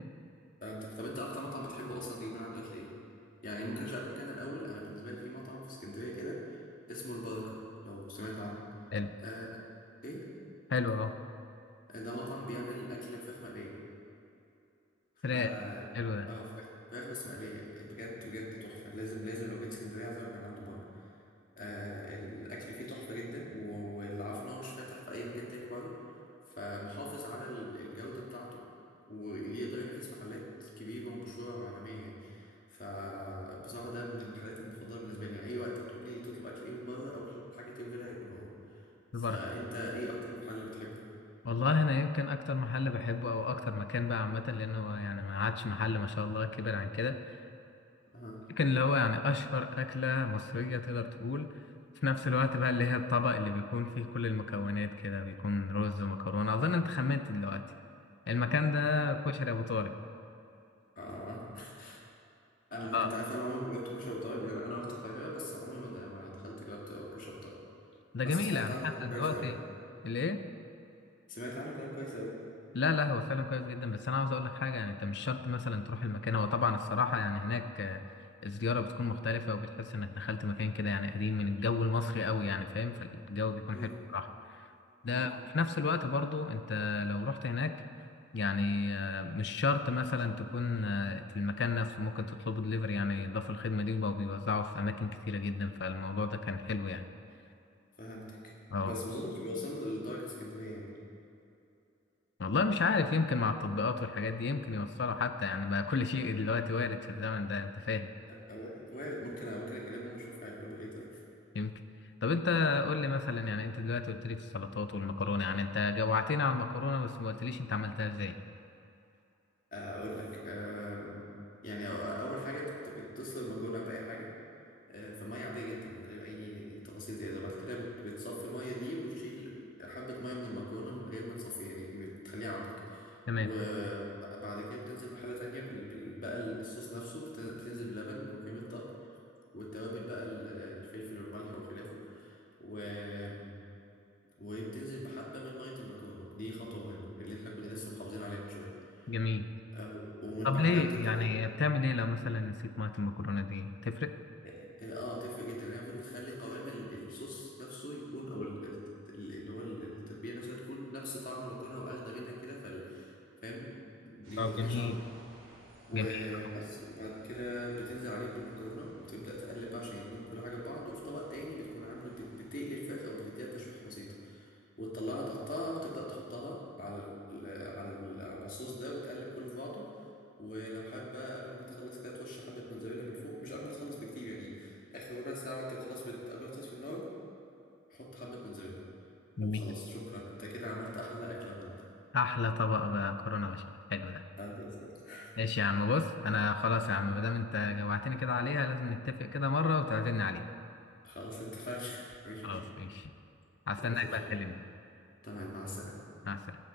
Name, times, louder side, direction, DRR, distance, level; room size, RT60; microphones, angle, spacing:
voice 1, 0.6-2.9 3.4-7.5 7.8-8.6 9.2-9.6 10.0-10.2 11.9-13.8 15.3-15.8 16.3-16.7 16.9-21.2 21.6-25.9 26.6-28.6 29.1-38.9 39.2-41.1 48.1-48.4 61.0-62.0 62.7-67.5 68.2-69.5 71.3-72.4 83.7-83.9 85.1-85.3 98.0-98.5 98.8-100.9 108.3-111.2 119.7-121.2 121.6-124.5 124.9-139.1 139.5-143.5 144.4-149.1 149.7-151.3 154.4-158.8 159.1-163.2 163.4-163.7 164.1-164.9 165.9-174.5 174.8-179.8 180.4-187.1 187.9-188.8 189.4-191.9 194.4-195.3 201.0-202.6 203.8-204.4 205.2-205.9, equal, 45° left, -3 dB, 1.9 m, -41 dB
voice 2, 10.7-11.1 15.2-15.5 15.9-16.3 39.1-39.4 41.4-47.4 48.6-51.5 52.0-57.6 58.3-60.0 62.9-63.1 68.1-69.5 70.0-70.4 72.7-78.0 78.4-84.6 85.0-87.7 88.3-97.0 98.7-98.9 102.4-108.1 111.5-111.8 112.2-118.4 133.3-133.5 149.1-149.4 150.4-154.1 164.4-165.0 165.9-166.2 189.4-189.8 192.1-193.6 193.9-194.2 195.4-200.4 202.4-203.1 203.7-204.5 206.2-206.6, left 4 dB, 60° left, 10 dB, 0.5 m, -32 dB
sound 1, 164.2-172.5, equal, 90° right, 3.0 m, -58 dB
15.0 x 8.7 x 4.0 m, 2.6 s
head